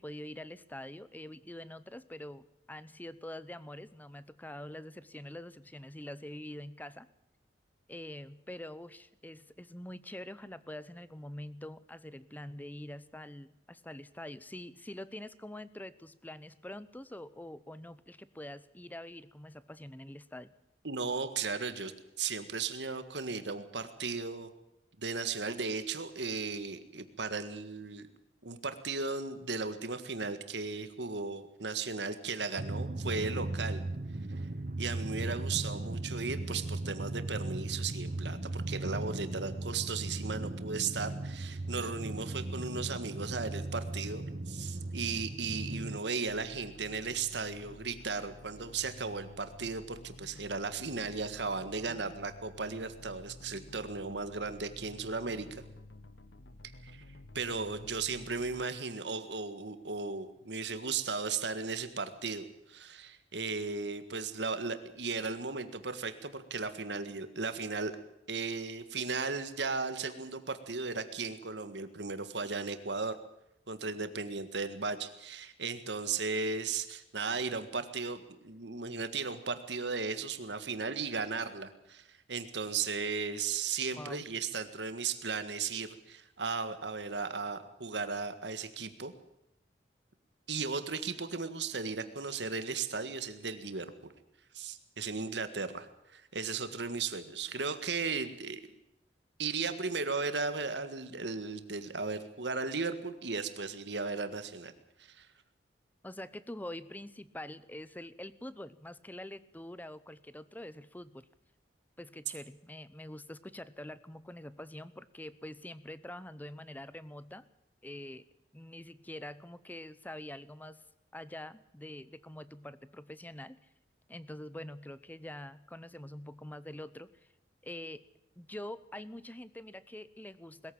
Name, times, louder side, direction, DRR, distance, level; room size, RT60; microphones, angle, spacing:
voice 1, 0.0-7.1 7.9-20.5 84.0-84.2 106.0-111.3 112.0-117.4 117.8-118.2 118.5-120.8 121.1-123.6 124.1-127.3 127.6-128.0 128.4-130.7, left 1 dB, 10° left, 16 dB, 0.8 m, -45 dB
voice 2, 20.8-21.9 22.2-24.5 25.0-28.1 28.4-33.8 34.8-55.6 56.8-57.0 57.3-68.0 68.3-73.2 73.7-89.1 90.5-94.1 94.5-98.6 99.4-104.7 105.0-105.3, right 4 dB, 80° right, 10 dB, 1.8 m, -36 dB
Drum, 32.6-46.0, right 2 dB, 45° right, 0.9 m, -37 dB
sound 1, 46.2-58.6, left 2 dB, 85° left, 1.2 m, -52 dB
21.5 x 14.5 x 8.7 m, 0.84 s
head